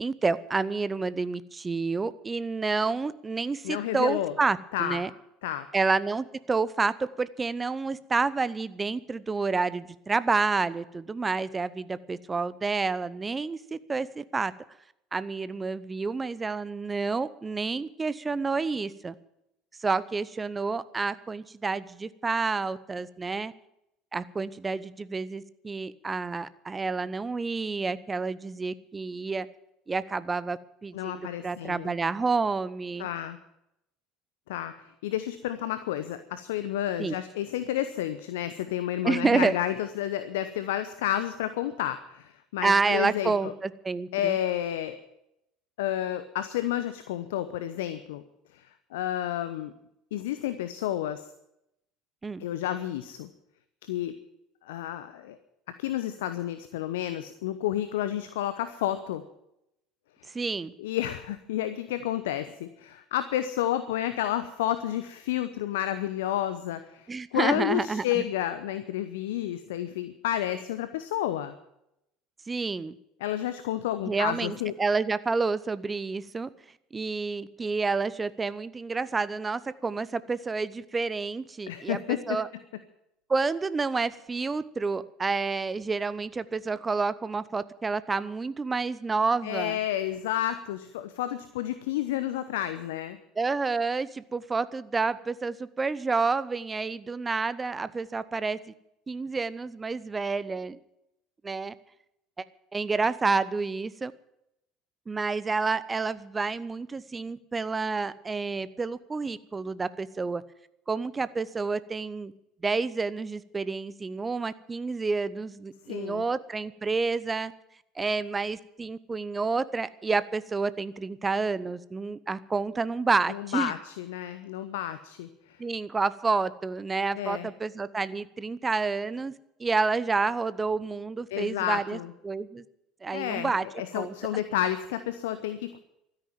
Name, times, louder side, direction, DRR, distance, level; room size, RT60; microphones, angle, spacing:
voice 1, 0.0-5.1 5.7-14.5 15.1-19.1 19.8-23.5 24.1-29.5 29.9-33.1 37.0-37.1 39.0-39.5 42.6-44.4 52.2-52.5 60.3-60.7 67.1-68.2 72.5-73.0 74.1-76.5 76.9-82.5 83.3-89.8 93.4-98.6 99.1-100.8 101.4-101.7 102.4-102.5 102.7-104.1 105.1-110.4 110.9-112.3 112.6-117.5 118.0-123.7 125.6-129.3 129.6-132.6 133.0-133.7 133.9-134.1, right 4 dB, 20° right, 17 dB, 0.8 m, -29 dB
voice 2, 3.6-4.3 4.7-5.0 5.4-5.7 30.9-31.9 33.0-33.4 34.5-34.7 35.0-43.3 44.1-45.0 45.8-48.2 48.5-49.7 50.1-51.2 52.4-53.3 53.8-54.1 54.6-55.4 55.8-59.2 60.2-60.3 60.8-71.5 73.2-74.7 81.7-82.4 89.4-93.2 115.9-116.2 123.3-125.6 127.1-127.5 131.3-132.1 133.1-135.8, left 12 dB, 70° left, 11 dB, 0.8 m, -31 dB
13.0 x 10.0 x 9.1 m, 0.81 s
figure-of-eight pair, 65°, 0 cm